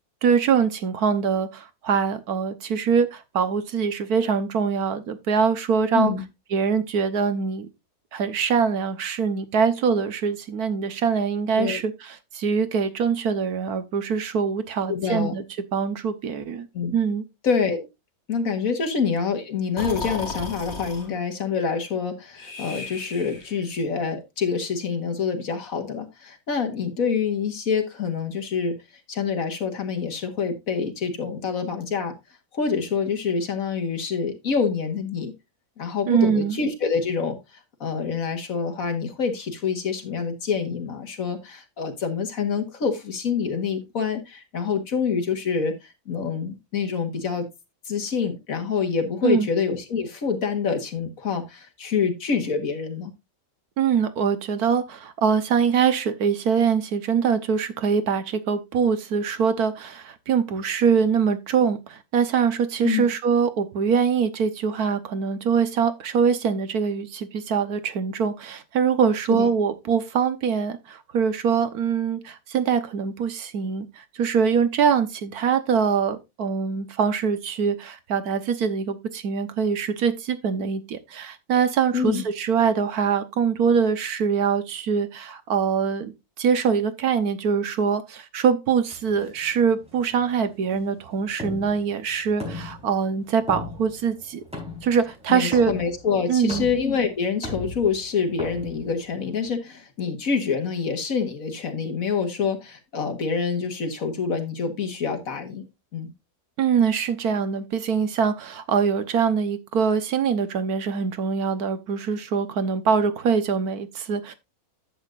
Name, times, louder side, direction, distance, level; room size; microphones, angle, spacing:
voice 1, 0.2-6.1 6.5-7.7 8.1-15.4 15.7-16.7 16.9-17.2 36.1-36.6 49.2-49.5 53.8-94.4 94.8-95.7 96.3-96.7 106.6-114.3, right 6 dB, 80° right, 1.5 m, -23 dB
voice 2, 5.9-6.2 11.6-11.8 14.9-15.4 16.7-16.9 17.4-17.9 18.3-28.8 29.1-32.1 32.5-35.3 35.8-37.4 37.8-47.5 47.9-53.1 62.8-63.1 69.3-69.5 81.9-82.2 95.3-105.7 105.9-106.1, left 5 dB, 65° left, 1.9 m, -26 dB
Breathing, 19.8-21.1 22.4-23.6, left 3 dB, 45° left, 2.8 m, -34 dB
Tapping Glass, 88.8-99.5, left 2 dB, 5° right, 4.3 m, -39 dB
11.0 x 7.8 x 2.5 m
omnidirectional pair, 1.6 m